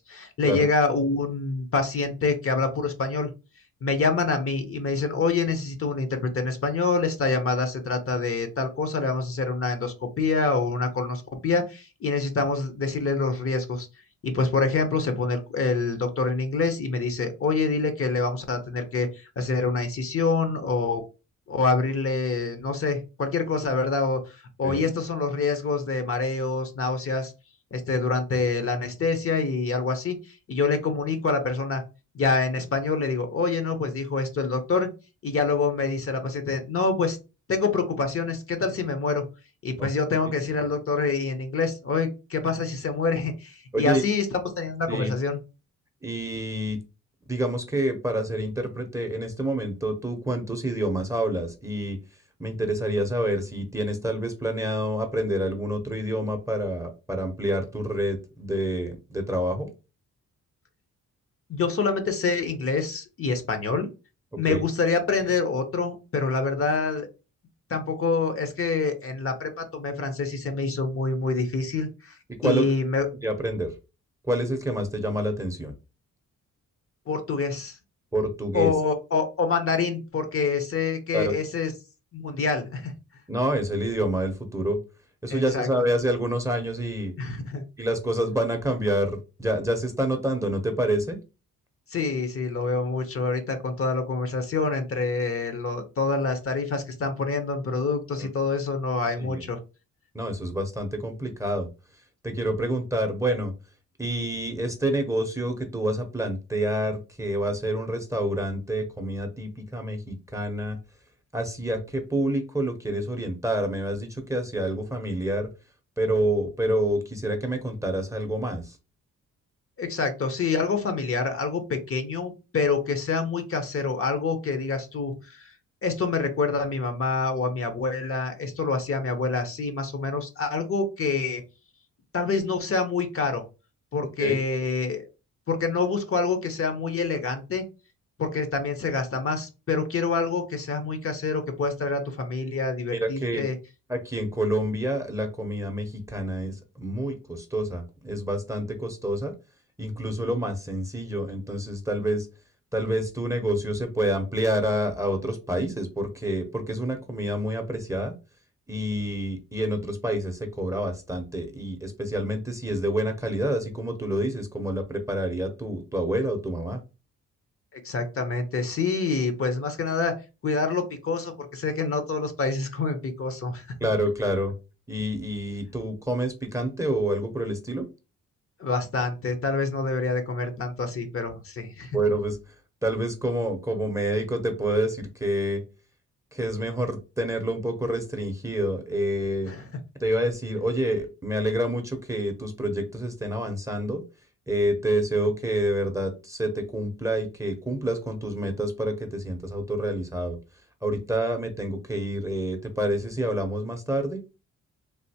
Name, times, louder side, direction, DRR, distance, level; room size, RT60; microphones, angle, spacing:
voice 1, 0.0-3.3 3.8-13.9 14.2-21.0 21.5-27.3 27.7-30.2 30.5-31.8 32.1-34.9 35.2-37.2 37.5-39.2 39.6-45.4 61.5-63.9 64.4-67.1 67.7-73.1 77.1-77.8 78.5-81.7 82.1-82.9 85.3-85.7 87.2-87.6 91.9-99.6 119.8-125.5 125.8-131.4 132.1-133.4 133.9-135.1 135.5-137.7 138.2-143.6 167.8-170.1 170.4-173.7 178.6-182.0 189.5-189.6, left 4 dB, 45° left, 8 dB, 0.7 m, -26 dB
voice 2, 43.7-44.0 44.9-45.1 46.0-46.8 47.3-52.0 52.4-59.7 64.5-64.6 72.4-72.7 73.2-73.7 74.3-75.7 78.1-78.7 81.1-81.3 83.3-84.8 85.2-87.1 87.8-91.2 98.2-98.3 99.2-99.4 100.1-101.7 102.2-103.5 104.0-110.8 111.3-115.5 116.0-118.8 134.2-134.4 142.9-143.5 143.9-149.3 149.8-152.3 152.7-158.1 158.7-166.8 173.8-174.5 174.9-177.8 181.9-182.4 182.8-185.6 186.3-189.5 190.0-194.0 194.5-200.4 200.8-204.2, right 1 dB, 10° right, 5 dB, 0.7 m, -27 dB
3.4 x 2.4 x 2.8 m, 0.29 s
cardioid pair, 90°, 31 cm